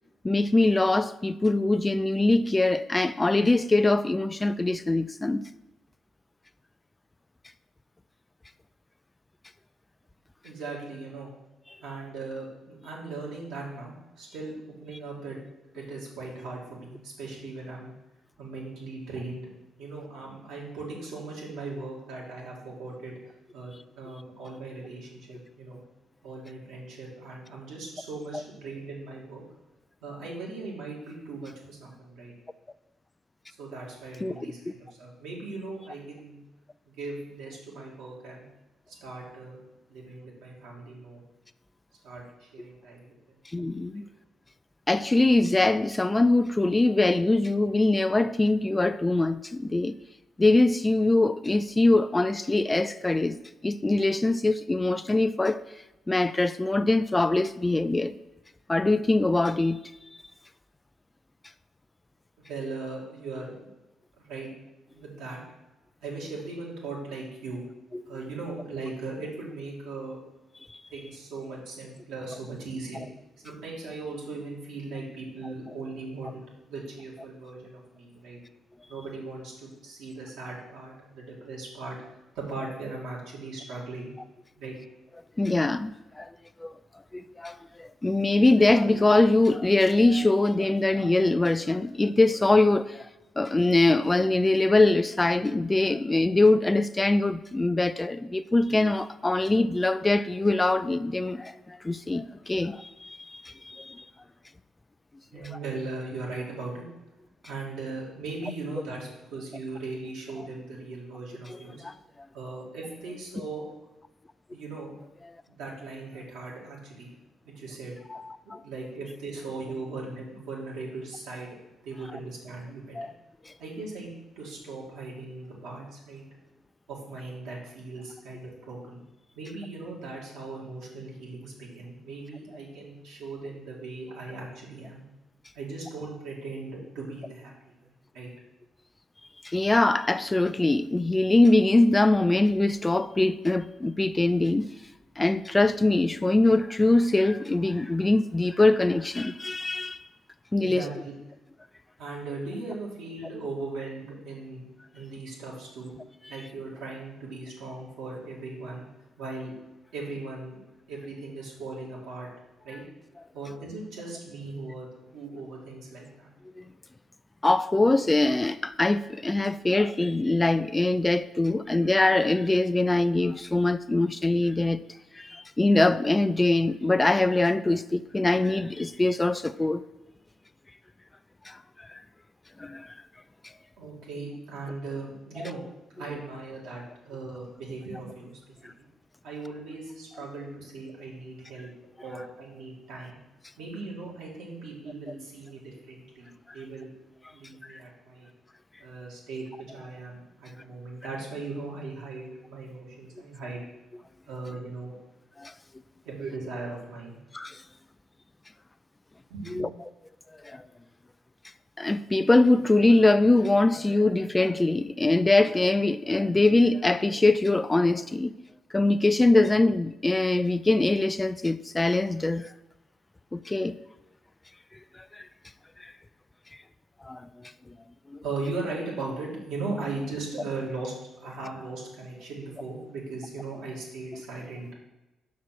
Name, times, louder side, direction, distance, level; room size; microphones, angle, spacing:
voice 1, 0.2-5.4 28.3-28.4 34.2-34.5 43.5-44.0 44.9-50.0 50.4-53.4 53.6-55.6 56.1-58.1 58.7-59.8 70.7-70.8 85.4-86.3 86.6-86.7 87.1-93.1 93.4-104.0 111.8-111.9 118.1-118.6 123.0-123.1 139.4-144.7 145.2-150.0 150.5-150.8 166.6-166.7 167.4-174.8 175.1-179.8 181.5-182.0 182.6-182.9 185.4-185.5 188.6-188.7 205.4-205.5 207.3-207.6 209.5-209.7 210.4-210.6 211.8-218.3 218.7-222.5 223.3-223.8 225.0-225.3 225.8-225.9 227.0-227.3 227.7-227.8 228.1-228.2, left 2 dB, 15° left, 0.3 m, -23 dB
voice 2, 10.4-11.3 11.8-15.4 15.7-17.9 18.4-19.5 19.8-25.8 26.2-29.4 30.0-32.3 33.6-36.4 36.9-38.4 38.9-39.6 39.9-41.2 42.0-43.2 43.9-44.1 62.5-63.5 64.2-64.5 64.9-65.4 66.0-67.6 68.1-70.2 70.9-73.0 73.4-78.4 78.9-82.0 82.3-84.1 84.6-84.8 105.3-106.8 107.4-111.8 112.3-113.6 114.5-114.9 115.5-117.1 117.4-117.9 118.6-121.6 121.8-123.1 123.6-124.1 124.4-126.2 126.9-129.0 129.4-135.0 135.5-138.3 150.6-151.1 152.0-154.7 154.9-155.9 156.3-158.9 159.2-159.5 159.9-160.6 160.9-162.3 162.6-162.8 163.3-164.9 165.1-166.3 183.8-185.7 186.0-188.4 188.8-188.9 189.2-191.7 192.0-193.2 193.6-196.9 197.3-198.3 198.8-199.5 199.7-203.6 204.3-205.0 206.0-207.2 209.3-209.7 228.2-230.9 231.2-234.7, right 3 dB, 90° right, 2.5 m, -38 dB
6.2 x 4.7 x 6.0 m
cardioid pair, 90°, 0 cm